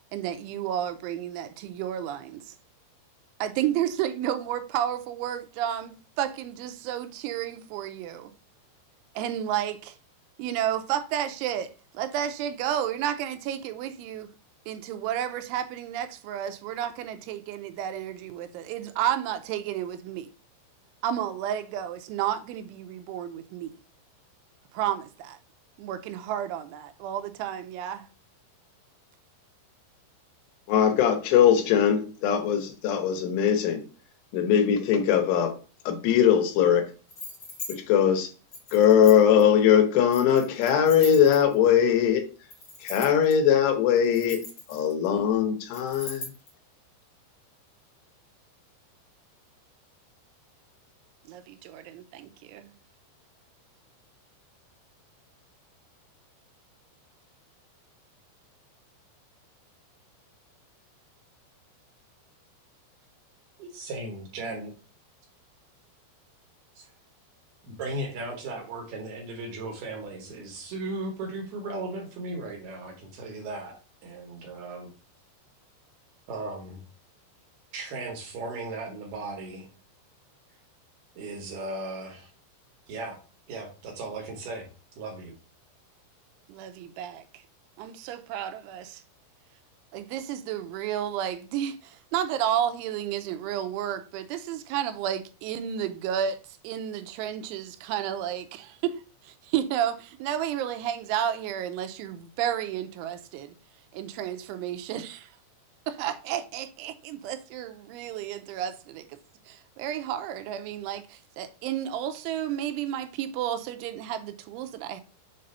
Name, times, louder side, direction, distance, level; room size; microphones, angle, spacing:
voice 1, 0.1-2.5 3.4-8.3 9.2-10.0 10.4-14.3 14.7-20.3 21.0-23.8 24.7-25.4 25.8-28.1 51.3-52.7 86.5-87.4 87.8-89.0 89.9-103.6 103.9-105.4 105.9-109.2 109.5-115.0, right 10 dB, 85° right, 3.0 m, -31 dB
voice 2, 30.7-33.8 34.3-35.6 35.9-36.9 37.7-38.3 38.7-42.2 42.8-44.4 44.7-46.2, left 9 dB, 85° left, 3.6 m, -21 dB
sound 1, 37.1-37.7 38.5-39.4 40.1-41.7 42.5-43.3 44.0-45.0 45.7-46.5, left 3 dB, 50° left, 1.3 m, -40 dB
voice 3, 63.6-64.7 66.8-66.9 67.6-74.9 76.3-76.8 77.7-79.7 81.2-82.3 82.9-83.2 83.5-84.7 85.0-85.3, right 2 dB, 70° right, 2.6 m, -36 dB
7.5 x 2.7 x 5.3 m
omnidirectional pair, 5.4 m